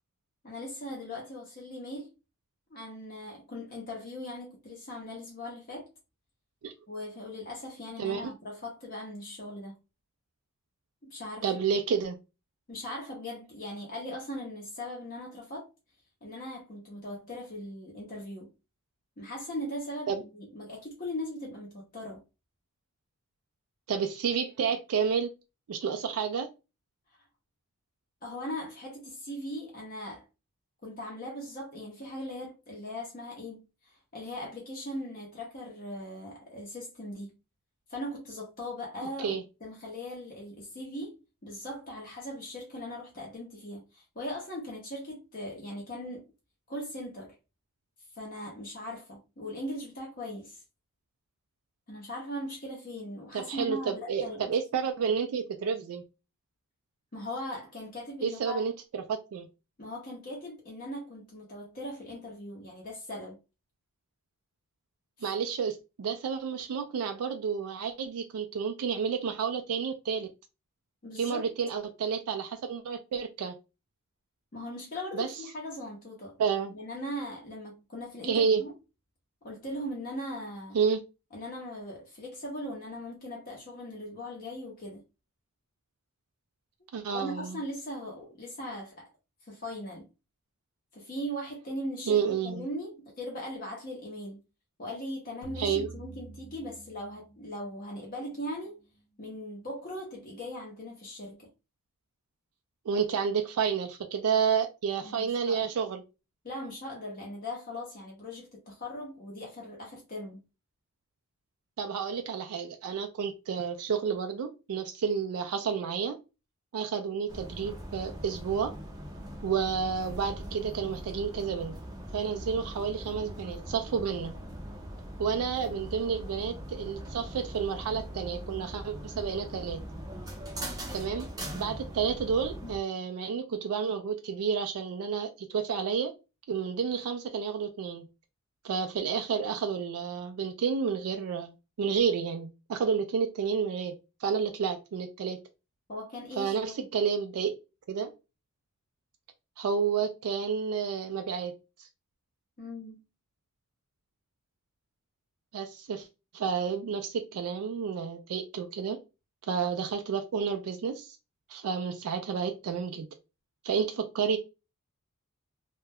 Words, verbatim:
انا لسه دلوقتي واصل لي ميل عن كنت انترفيو، يعني كنت لسه عاملاه الاسبوع اللي فات، وف- وللاسف يعني ان انا تمام. اترفضت بقى من الشغل ده. مش طب عارفه. ليه كده؟ مش عارفه بجد، يعني قال لي اصلا ان السبب ان انا اترفضت ان انا كنت متوتره في الانترفيو. حاسه ان ده سبب، طب يعني ما- اكيد كل الناس بتبقى متوتره. طب السي في بتاعك كامل، مش ناقصه حاجة؟ هو انا في حته السي في انا كنت عاملاه بالظبط، يعني في حاجه اللي هي اللي هي اسمها ايه، اللي هي ابلكيشن تراكر سيستم دي. فانا كنت ظبطاه بقى، اوكي. وكنت مخليه السي في بالظبط على حسب الشركه اللي انا رحت قدمت فيها. وهي اصلا كانت شركه، آه، يعني كان كول سنتر. فانا مش عارفه، والانجليش بتاعي كويس. انا مش عارفه بقى المشكله فين، طب وحاسه ان حلو. انا طب بدات ايه طب ايه الف. السبب ان انت تترفضي؟ ما هو كان كاتب ايه ان السبب ان هو انت اترفضتي؟ ما هو كان كاتب ان انا كنت متوتره في الانترفيو، يعني ده السبب. معلش، بس ده سبب مش مقنع برضو. عادي، كنت ممكن يعملك محاولة تاني وتالت، في مرتين بالظبط. او تلاتة على حسب نوع الشركة. ما هو المشكلة برضو في بس حاجة صغنطوطة. ف ايه ان انا لما كنا في هي؟ الانترفيو قلت لهم ان انا مم. ان انا فليكسيبل، وان انا ممكن ابدأ شغل من الاسبوع الجاي وكده. وانا اه. اصلا لسه لسه في في فاينل. ففي واحد تاني من الشركة مم. كلمني غير بقى اللي بعت لي الايميل، وقال لي تمام ماشي، انت ايوه. ممكن تيجي، بس لو هت... لو هنقبلك يعني من بكرة تبقي جاية عندنا في الشركة. وانت عندك فاينل فكده، يا انا مش فاينل يا هقدر. شغل. لا مش هقدر، لان ده خلاص يعني بروجكت التخرج، ودي اخر اخر ترم. طب هقولك على حاجة، أنا كنت في شغل برضو نفس اللي حصل معايا. أخدوني تدريب أسبوع، وبعد كده كانوا محتاجين كذا بنت، فنزلوا حوالي خمس بنات صفوا بينا، وأنا من ضمن البنات اللي اتصفت في المرحلة التانية. كنا خمسة بقينا تلاتة. تمام. بعد التلاتة دول، آه، مع إني كنت بعمل مجهود كبير عشان إن أنا يتوافق عليا، من ضمن الخمسة كانوا ياخدوا اتنين. ففي الاخر اخدوا البنتين من غير من غيري، يعني اخدوا الاتنين التانيين من غيري، فانا اللي طلعت من التلاتة. هو كان ايه فنفس الشغل؟ الكلام ضايق كده. هو كان آه، مبيعات. مم. بس فنفس الكلام، آه، ضايقت وكده. فدخلت بقى في اونر بيزنس، فمن ساعتها بقيت تمام جدا. فانت فكري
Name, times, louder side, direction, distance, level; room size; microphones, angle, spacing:
voice 1, 0.4-2.1 2.7-5.9 6.9-9.8 11.0-11.5 12.7-15.7 16.2-18.5 19.2-22.2 28.2-30.2 30.8-37.3 37.9-46.2 46.7-47.4 48.1-50.6 51.9-54.5 57.1-58.6 59.8-63.4 65.2-65.3 71.0-71.5 74.5-76.4 76.7-78.7 79.4-80.8 81.3-85.0 87.1-89.1 89.5-90.1 90.9-94.4 94.8-98.8 99.2-101.5 105.0-105.7 106.4-110.4 132.6-132.7 145.9-146.7 152.6-153.0, left 1 dB, 40° left, 0.7 m, -39 dB
voice 2, 8.0-8.3 11.4-12.2 20.1-20.2 23.9-25.3 25.7-26.5 39.2-39.4 53.3-56.0 58.2-59.5 65.2-70.3 71.2-73.5 75.1-75.3 76.4-76.7 78.2-78.6 80.7-81.0 86.9-87.6 92.1-92.7 95.6-95.9 102.9-106.0 111.8-116.2 116.7-118.7 119.4-121.8 122.1-124.3 125.2-129.8 130.9-131.3 131.5-136.1 136.5-138.1 138.6-145.4 146.4-147.5 147.9-148.1 149.6-151.5 151.8-151.9 155.5-156.1 156.3-159.0 159.5-161.2 161.5-163.1 163.6-164.4, right 6 dB, 80° right, 0.3 m, -30 dB
sound 1, 95.4-98.7, right 3 dB, 90° left, 0.7 m, -47 dB
sound 2, 117.3-132.8, equal, 15° right, 0.5 m, -41 dB
2.2 x 2.1 x 3.3 m
head